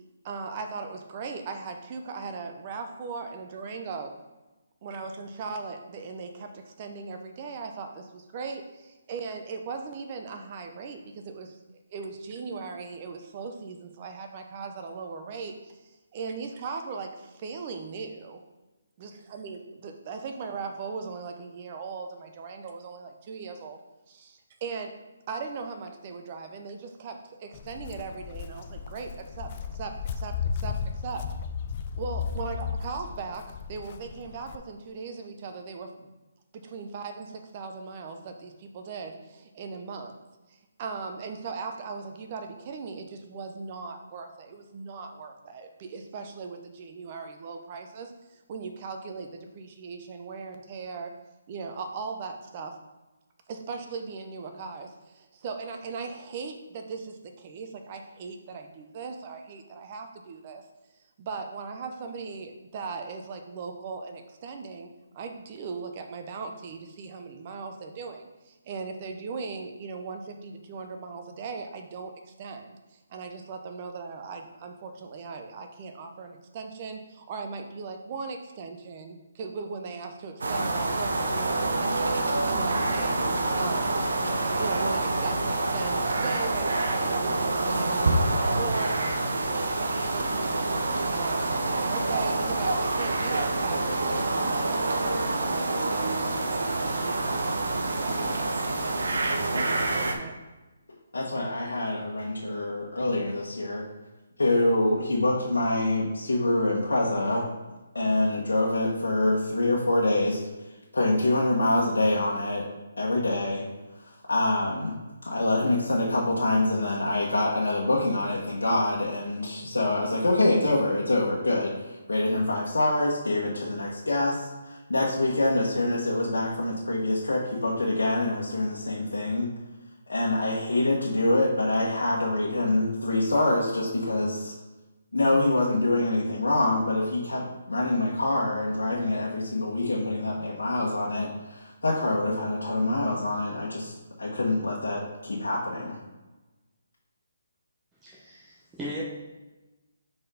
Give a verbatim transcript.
Uh, I thought it was great. I had two. I had a RAV four and a Durango when I was in Charlotte, and they kept extending every day. I thought this was great, and it wasn't even a high rate because it was it was January. It was slow season, so I had my cars at a lower rate, and these cars were like fairly new. Just, I mean, the, I think my RAV four was only like a year old, and my Durango was only like two years old. And I didn't know how much they were driving. They just kept extending it every day, and I was like, great, accept, accept, accept, accept, accept. Well, when I got the cars back, they were they came back within two days of each other. They were between five and six thousand miles that these people did in a month. Um, and so after, I was like, you got to be kidding me. It just was not worth it. It was not worth it, especially with the January low prices. When you calculate the depreciation, wear and tear, you know, all that stuff, especially being newer cars. So, and I, and I hate that this is the case. Like, I hate that I do this. I hate that I have to do this. But when I have somebody that is like local and extending, I do look at my bounty to see how many miles they're doing. And if they're doing, you know, one fifty to two hundred miles a day, I don't extend. And I just let them know that I, I unfortunately, I, I can't offer an extension, or I might do like one extension, because when they ask to extend, I'll look at I'm not saying, um, you know, I'm going to extend today, but okay, because I can't do that. That's why I had a renter earlier this year who he booked my Subaru Impreza and drove it for three or four days, putting two hundred miles a day on it every day. Um, I let him extend it a couple times, and then I got another booking on it, thank God. And so I was like, okay, it's over, it's over, good. Rated him five stars, gave it to the next guest. Next weekend, as soon as it was back from its previous trip, he booked it again and was doing the same thing. And I hated to do it, but I had to rate him three stars just because, no, he wasn't doing anything wrong, but if he kept running my car and driving it every single week and putting that many miles on it, that car would have had a ton of miles on it. I just, I couldn't let that keep happening. Yeah.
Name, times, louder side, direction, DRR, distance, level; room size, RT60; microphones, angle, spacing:
voice 1, 0.2-4.1 4.8-11.6 11.9-15.5 15.8-18.4 19.0-23.8 24.1-25.0 25.3-31.2 32.0-36.1 36.5-40.2 40.5-51.1 51.5-52.8 53.5-60.6 61.2-64.9 65.1-83.2 83.5-84.0 84.6-96.7 97.0-98.4 98.7-100.5, right 4 dB, 35° right, 5 dB, 0.7 m, -38 dB
Walk footsteps, 27.5-34.6, left 6 dB, 35° left, 0.4 m, -34 dB
sound 1, 80.4-100.1, right 2 dB, 75° right, 0.9 m, -27 dB
voice 2, 101.1-103.8 104.4-107.4 107.9-110.4 110.9-112.7 113.0-113.7 114.0-115.0 115.2-129.5 130.1-134.5 135.1-143.9 144.2-146.0, left 2 dB, 90° left, -4 dB, 1.2 m, -25 dB
voice 3, 148.0-149.0, equal, 10° right, -7 dB, 1.0 m, -37 dB
4.4 x 4.3 x 5.0 m, 1.1 s
hypercardioid pair, 160°, 0 cm